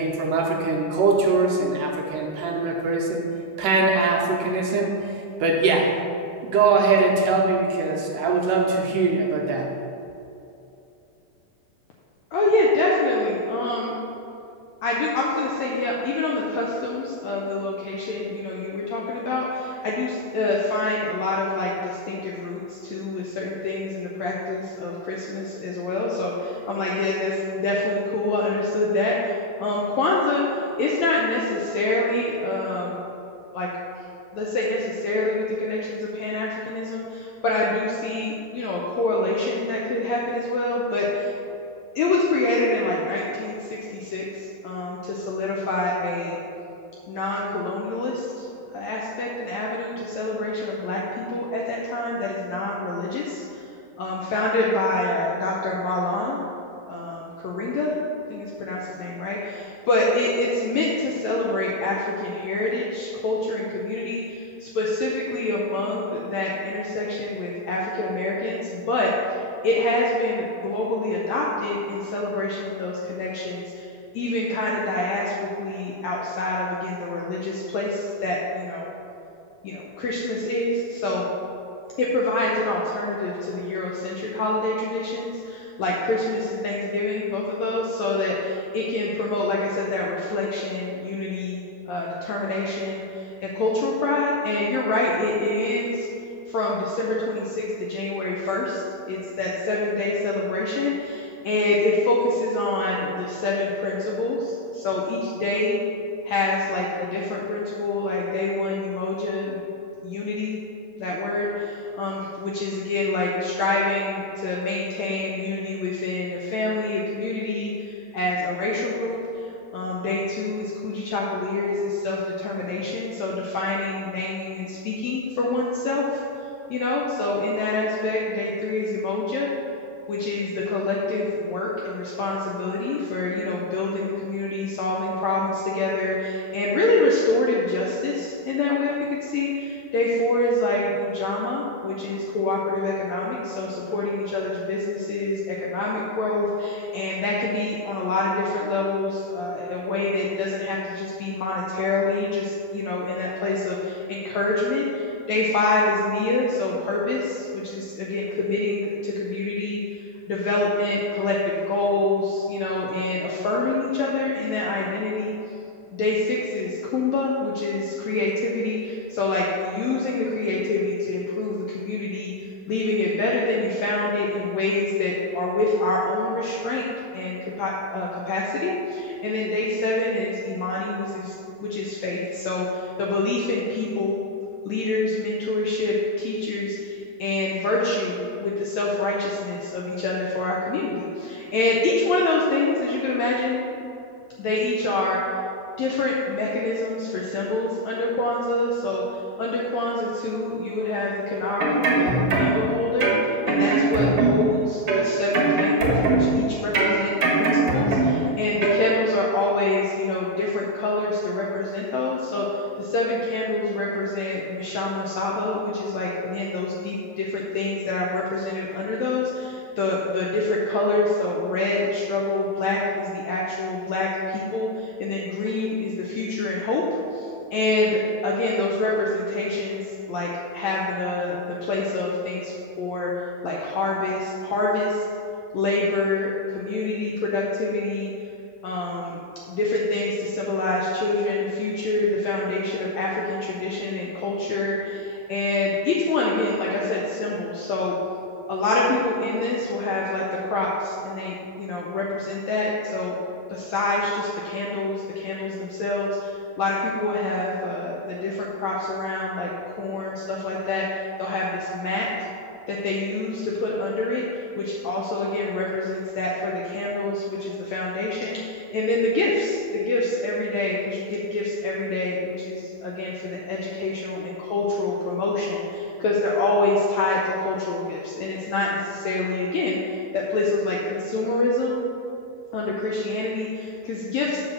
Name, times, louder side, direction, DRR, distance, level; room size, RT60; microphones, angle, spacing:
voice 1, 0.0-3.2 3.6-5.9 6.4-9.7, right 3 dB, 75° right, -1 dB, 2.2 m, -22 dB
voice 2, 12.3-14.0 14.8-33.0 33.5-33.7 34.3-41.3 41.9-46.4 47.1-53.4 54.0-56.4 56.9-58.0 58.3-69.1 69.6-78.8 79.6-81.3 82.0-96.1 96.5-105.8 106.2-109.6 110.0-110.6 111.0-126.2 126.7-129.5 130.1-165.3 165.9-176.8 177.1-181.3 181.6-184.2 184.6-193.6 194.4-195.2 195.8-203.1 203.5-226.8 227.1-233.1 233.4-235.0 235.5-238.1 238.6-239.2 239.5-248.0 248.5-253.2 253.5-262.1 262.7-281.8 282.5-284.4, left 2 dB, 80° left, -3 dB, 1.6 m, -26 dB
sound 1, 201.4-202.7 203.0-204.5 204.9-206.4 206.7-208.3 208.6-208.8, right 3 dB, 50° right, 2.2 m, -21 dB
8.0 x 4.1 x 6.9 m, 2.7 s
omnidirectional pair, 4.0 m